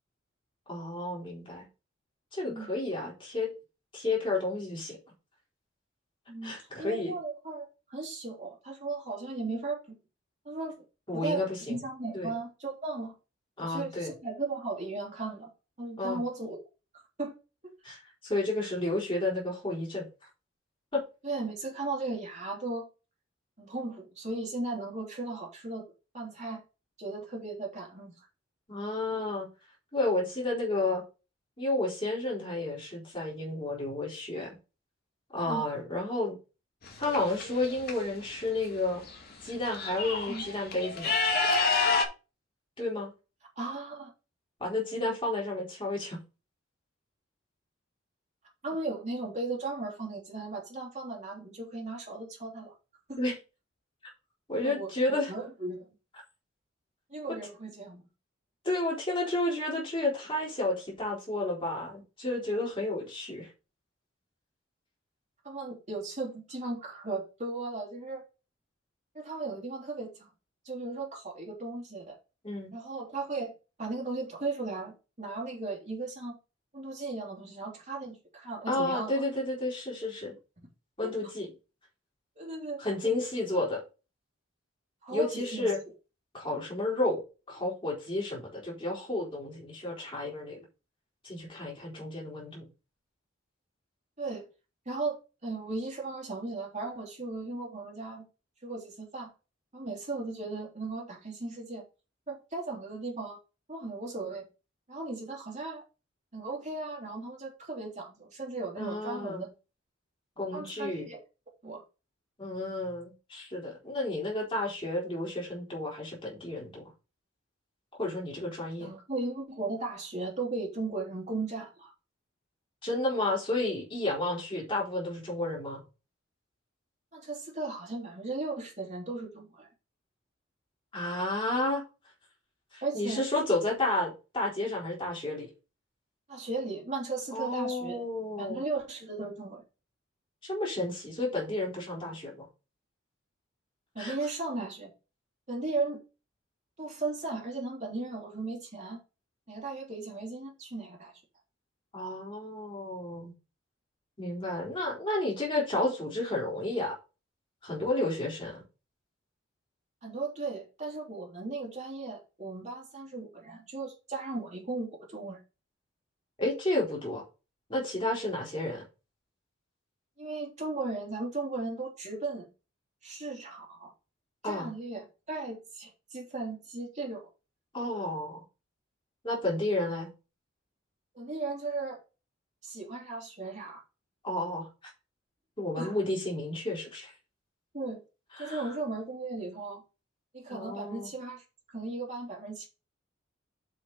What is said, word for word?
哦，明白，这个可以啊，贴贴片儿东西就行了。嗯，因为那可以。一块儿很小，他说好像也没法儿补，他说不补应该不行，带影响美对。观，就算了。我啊，去上对。海特别好的医院看的，嗯，他让我嗯。走了。所以这个是留学的那个后遗症。对，每次看到这个牙都很痛苦，所以现在能够吃到好吃的饭菜，觉得特别的感恩。啊，对，我记得那个，因为我先生他也是在英国留过学。啊，嗯，然后他好像说英国人吃那个鸡蛋还要用那个鸡蛋杯子呢，对吗？啊，把那鸡蛋放在上面敲一敲。他们有那种杯子专门儿放那个鸡蛋，把鸡蛋放在哪里，你就可以拿勺子敲它了。对，我对，我就觉得，我们不用，英国人会这样吗？对，我听了之后觉得这也太小题大做了吧，就觉得很有趣。他们有趣的地方可多了，就是就是他们有的地方特别讲，就比如说烤一个东西，然嗯。后他会把那个东西推出来，拿那个一个像温度计一样的东西，然后插进去看会怎么啊，对对样。对对对，是是是，温度计。对对对，很精细做的，尤超级其是精细。烤什么肉、烤火鸡什么的，就比较厚的东西，你需要插一根儿那个进去看一看中间的温度。对，然后嗯，我一时半会儿想不起来，反正我去过英国朋友家吃过几次饭，然后每次我都觉得能给我打开新世界，就是该讲究的地方他们好像无所谓，然后你觉得好像很 OK 啊，然后他们就特别讲究，甚至有那种专门啊，的，啊，他工们穿的具。也多。嗯，是的。那你那个大学留学生多还是本地人多？或者说你这个专业？两个英国的大学都被中国人攻占了。真的吗？所以一眼望去，大部分都是中国人吗？曼彻斯特好像百分之六十的人都是中国人，啊，你是而且说走在大大街上还是大学里？大学里曼彻斯特大学百分之哦，六十的都是中国人。这么神奇，所以本地人不上大学吗？本地人上大学，本地人都分散，而且他们本地人有的时候没钱，哪个大学给奖学金去哪个大学。哦，明白。那那你这个找组织很容易啊，很多留学生啊。很多对，但是我们那个专业，我们班三十五个人，就加上我一共五个中国人。诶，这个不多。那其他是哪些人？因为中国人，咱们中国人都直奔市场、战啊，略、会计、计算机这种，哦，那本地人嘞？本地人就是喜欢啥学啥。哦哦，我们目的性明确是不是？对，就这种热门专业里头，你可能百分之哦，七八十，可能一个班百分之七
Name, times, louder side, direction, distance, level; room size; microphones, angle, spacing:
voice 1, 0.7-1.7 2.3-3.5 3.9-5.0 6.4-7.1 11.1-11.8 12.1-12.3 13.6-14.1 16.0-16.2 17.8-20.1 20.9-21.0 28.7-29.5 29.9-31.0 31.6-34.5 35.3-36.3 37.0-39.0 39.4-41.2 42.8-43.1 44.6-46.2 53.2-53.4 54.5-55.3 58.6-63.5 72.4-72.7 78.7-80.3 81.0-81.5 82.8-83.8 85.1-85.8 86.3-87.2 87.5-90.6 91.2-92.6 108.8-109.4 110.4-111.1 112.4-116.8 118.0-118.9 122.8-125.8 130.9-131.8 132.7-135.5 137.3-138.6 140.4-142.5 144.0-144.1 151.9-153.3 154.2-156.9 157.6-158.6 166.4-167.2 167.7-168.8 174.4-174.7 177.7-178.4 179.2-180.1 184.2-184.7 185.6-187.1 188.4-188.7 190.5-191.1, left 2 dB, 25° left, 4.4 m, -31 dB
voice 2, 6.3-9.9 10.4-10.8 11.1-13.1 13.6-15.5 15.8-16.6 17.2-17.3 17.6-17.7 21.2-22.9 23.6-26.6 27.0-28.1 35.4-35.6 40.3-40.4 43.6-44.1 48.6-52.7 53.1-53.2 54.6-55.9 57.1-58.0 65.4-68.2 69.1-70.2 70.6-72.2 72.7-73.5 73.8-76.4 76.7-79.1 82.3-83.2 85.0-85.7 94.2-94.5 94.8-98.3 98.6-99.3 99.7-101.8 102.3-103.4 103.7-104.5 104.9-105.8 106.3-109.5 110.5-111.2 111.6-111.8 118.8-121.9 127.1-129.7 132.8-133.2 136.3-138.0 138.4-139.6 143.9-144.9 145.5-146.0 146.8-149.0 149.5-151.1 160.0-165.4 170.2-172.5 173.0-173.9 174.4-177.3 181.1-182.0 182.6-183.8 185.7-185.9 187.7-188.0 188.4-189.8 190.3-192.7, right 3 dB, 40° right, 3.3 m, -36 dB
sound 1, 36.8-37.9 39.1-39.2 39.5-42.0, left 4 dB, 50° left, 2.3 m, -28 dB
7.9 x 5.8 x 4.1 m
head